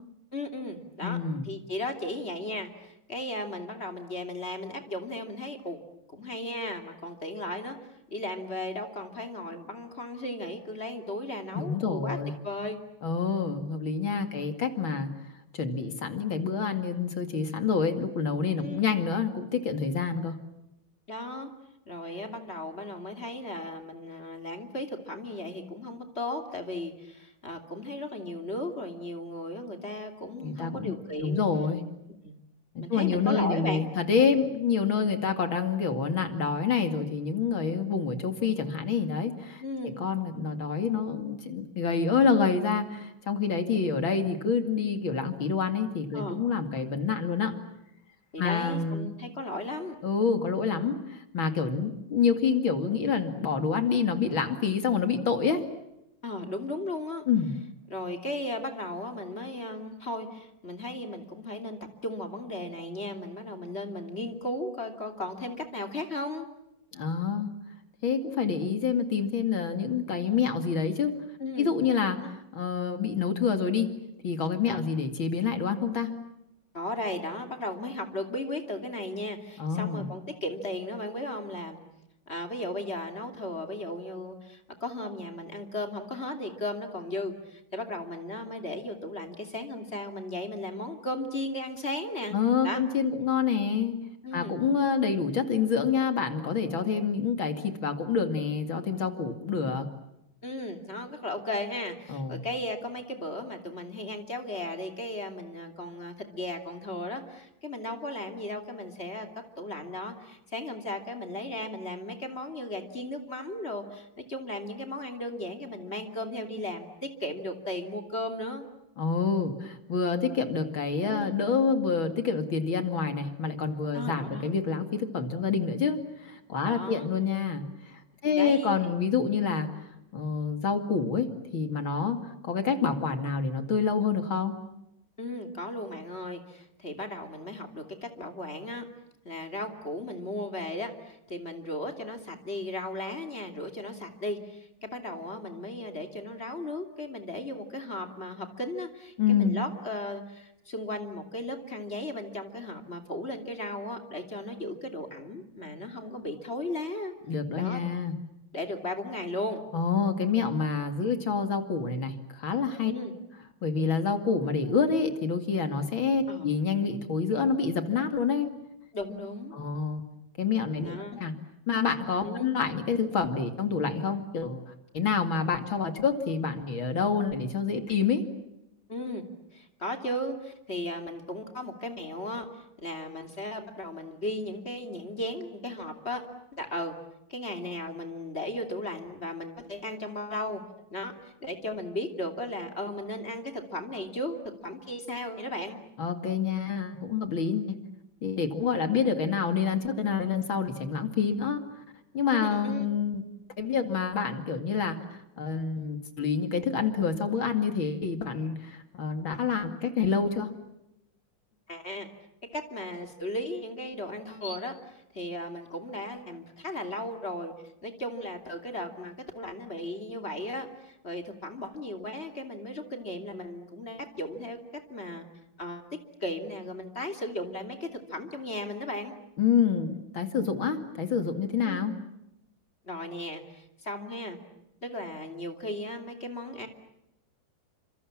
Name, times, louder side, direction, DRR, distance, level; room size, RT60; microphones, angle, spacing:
voice 1, 0.3-1.2 1.4-5.8 6.1-7.8 8.1-12.2 12.4-12.8 14.3-14.5 18.6-18.8 21.1-21.5 21.9-31.4 32.2-32.4 32.8-33.8 39.6-40.0 46.1-46.5 48.3-50.0 56.2-57.2 57.9-66.5 71.4-71.7 72.2-72.3 74.7-74.9 76.7-81.8 82.3-92.4 92.6-92.8 94.2-94.6 100.4-109.3 109.6-118.7 121.1-121.4 123.9-124.5 126.6-127.1 128.2-128.9 135.2-138.9 139.2-157.1 157.6-157.8 158.5-159.6 162.9-163.1 166.3-166.5 168.9-169.6 170.8-171.2 172.2-172.5 178.9-179.2 179.5-186.3 186.5-187.0 187.3-190.6 190.9-195.8 202.3-202.9 211.7-212.1 212.5-217.5 217.8-224.6 224.9-225.3 225.6-225.8 226.2-229.1 231.6-231.9 232.8-234.4 234.8-236.7, left 1 dB, 30° left, 5 dB, 3.2 m, -36 dB
voice 2, 1.0-1.5 11.5-12.3 13.0-15.1 15.5-20.4 30.4-30.9 31.2-31.8 32.7-39.6 40.0-47.5 48.4-49.1 50.0-55.6 57.3-57.6 66.9-67.5 68.0-71.1 71.6-72.2 72.5-73.9 74.2-76.1 79.6-80.1 92.3-93.9 94.3-99.9 102.1-102.4 119.0-129.7 130.1-132.2 132.4-134.5 149.2-149.6 157.3-158.1 159.7-162.9 163.6-168.5 169.5-170.0 170.4-171.3 171.7-174.7 174.9-178.2 196.0-197.8 198.2-201.6 202.1-203.2 203.6-205.0 205.4-210.5 229.4-231.9, left 6 dB, 75° left, 7 dB, 3.1 m, -27 dB
30.0 x 26.5 x 7.3 m, 0.86 s
omnidirectional pair, 2.2 m